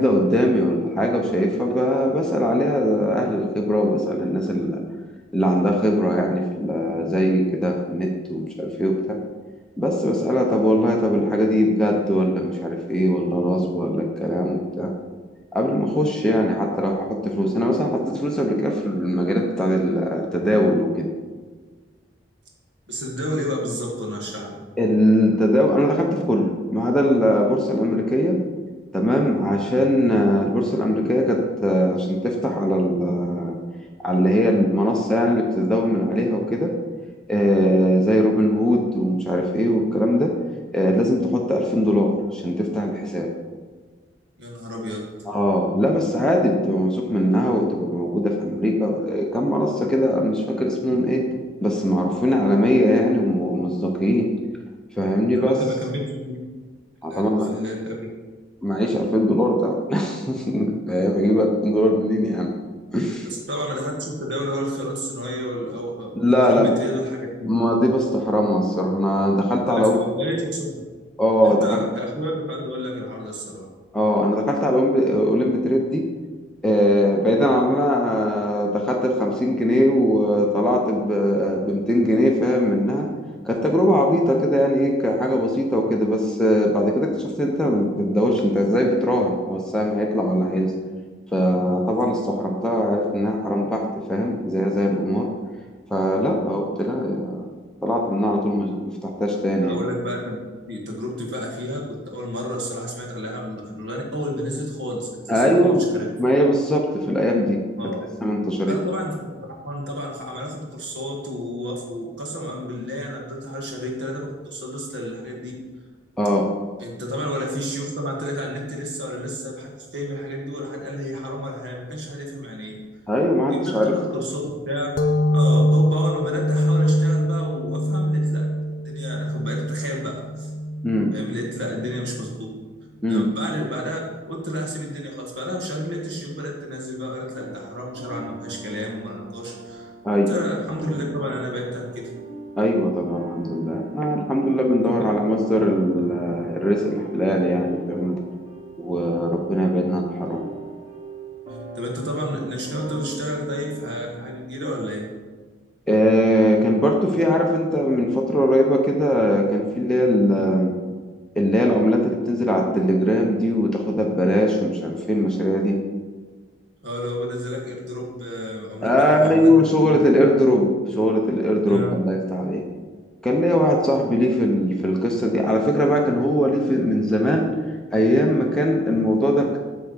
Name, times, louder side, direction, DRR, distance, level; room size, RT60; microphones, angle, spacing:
voice 1, 0.0-4.8 5.3-9.2 9.8-14.9 15.5-21.1 24.8-28.4 28.9-33.6 34.0-36.7 37.3-40.3 40.7-43.3 45.3-51.2 51.6-54.3 55.0-55.6 57.0-57.5 58.6-62.5 62.9-63.3 66.2-66.7 67.4-70.0 71.2-71.8 73.9-76.1 76.6-83.1 83.5-90.7 91.3-95.3 95.9-97.4 97.8-99.8 105.3-105.9 106.2-107.6 108.2-108.8 116.2-116.5 123.1-123.9 130.8-131.1 133.0-133.3 140.0-140.3 142.6-148.2 148.8-150.4 155.9-160.7 161.4-165.8 168.8-172.7 173.2-177.5 177.9-179.6, equal, 5° left, -1 dB, 0.7 m, -20 dB
voice 2, 22.9-24.6 44.4-45.0 55.4-56.4 57.0-58.1 63.3-67.5 69.6-69.9 70.1-70.7 71.4-73.7 99.6-106.1 107.8-108.0 108.7-115.5 116.8-122.8 123.5-124.9 125.3-128.5 128.8-130.5 131.1-132.5 133.1-134.0 134.3-139.9 140.3-142.1 144.8-144.9 151.8-155.1 166.8-169.5 169.8-170.1 171.6-172.0, equal, 65° right, -1 dB, 1.6 m, -30 dB
sound 1, 125.0-132.3, equal, 45° left, 0.4 m, -23 dB
sound 2, 137.3-154.4, right 3 dB, 35° right, 1.5 m, -40 dB
8.3 x 3.5 x 6.6 m, 1.4 s
head